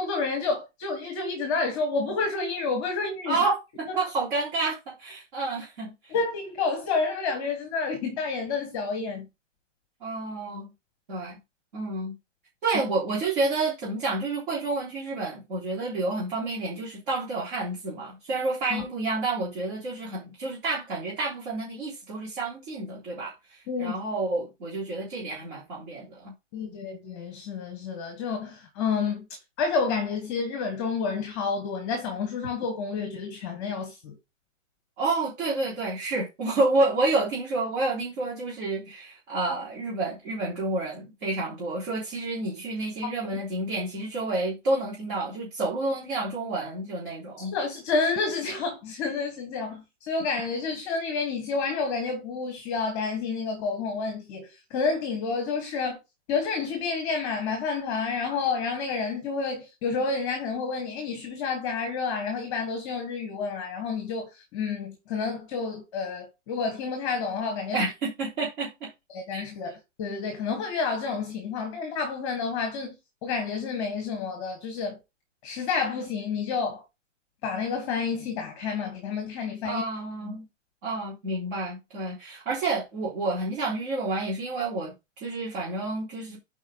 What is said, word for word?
工作人员就就就一直在那里说我不会说英语，我不会说英语。哦，好尴尬。嗯，那挺搞笑，然后两个人在那里大眼瞪小眼。哦，对，嗯。对，我我就觉得怎么讲，就是会中文去日本，我觉得旅游很方便一点，就是到处都有汉字嘛。虽然说发音不一样，但我觉得就是很就是大感觉大部分它的意思都是相近的，对吧？然嗯，后我就觉得这点还蛮方便的。对对对，是的，是的，就嗯，而且我感觉其实日本中国人超多，你在小红书上做攻略，觉得全的要死。哦，对对对，是我我我有听说，我有听说，就是呃，日本日本中国人非常多，说其实你去那些热门的景点，其实周围都能听到，就是走路都能听到中文，就那种。是的，是真的是这样，真的是这样。所以我感觉就去了那边，你其实完全我感觉不需要担心那个沟通问题，可能顶多就是，比如说你去便利店买买饭团，然后然后那个人就会有时候人家可能会问你，哎，你需不需要加热啊？然后一般都是用日语问啊，然后你就嗯，可能就呃，如果听不太懂的话，我感觉对，但是对对对，可能会遇到这种情况，但是大部分的话，就我感觉是没什么的，就是实在不行你就把那个翻译器打开嘛，给他们看你翻译。啊啊，明白，对，而且我我很想去日本玩，也是因为我就是反正就是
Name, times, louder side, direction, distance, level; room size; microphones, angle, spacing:
voice 1, 0.0-3.4 3.9-4.0 6.1-9.3 18.7-18.8 23.7-24.0 26.5-29.2 29.6-34.1 47.4-56.0 56.3-67.8 69.1-72.9 73.2-75.0 75.4-76.8 77.4-79.8, left 4 dB, 20° left, 1.4 m, -29 dB
voice 2, 3.3-6.1 10.0-10.7 11.1-11.4 11.7-12.1 12.6-26.3 26.6-26.8 35.0-47.5 67.7-68.9 69.3-69.4 79.6-80.4 80.8-86.4, right 2 dB, 40° right, 3.7 m, -29 dB
9.1 x 4.7 x 3.8 m
hypercardioid pair, 170°, 39 cm